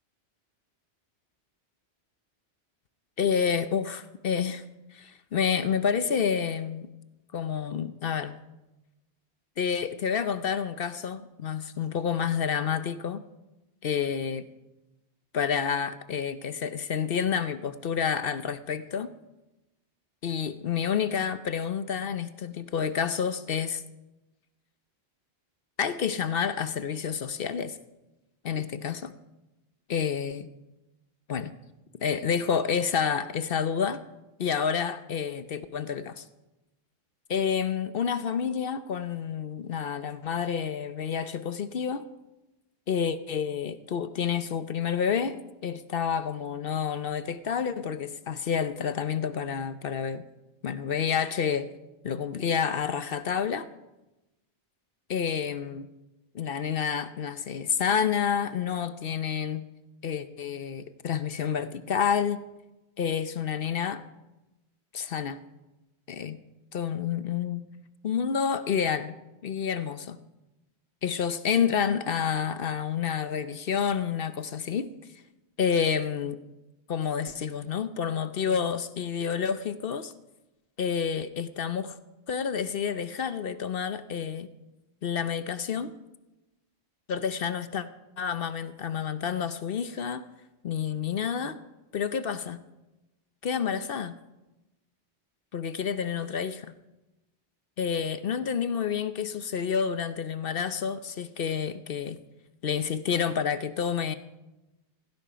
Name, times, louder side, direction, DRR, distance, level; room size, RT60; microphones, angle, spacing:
voice 1, 3.2-4.6 4.9-6.9 7.3-8.4 9.6-13.2 13.8-14.4 15.3-19.1 20.2-23.8 25.8-27.8 28.4-29.1 29.9-30.5 31.3-31.5 32.0-34.0 34.4-36.2 37.3-42.0 42.9-50.2 50.6-51.7 52.0-53.7 55.1-55.9 56.3-59.6 60.0-62.4 63.0-64.0 64.9-65.4 66.1-66.4 66.7-67.6 68.0-69.1 69.4-70.2 71.0-74.9 75.6-76.4 76.9-80.1 80.8-82.0 82.3-84.5 85.0-85.9 87.1-87.9 88.2-90.2 90.6-91.6 91.9-92.6 93.4-94.2 95.5-96.7 97.8-102.2 102.6-104.1, left 7 dB, 60° left, 12 dB, 0.9 m, -29 dB
16.5 x 15.5 x 5.1 m, 1.0 s
omnidirectional pair, 1.1 m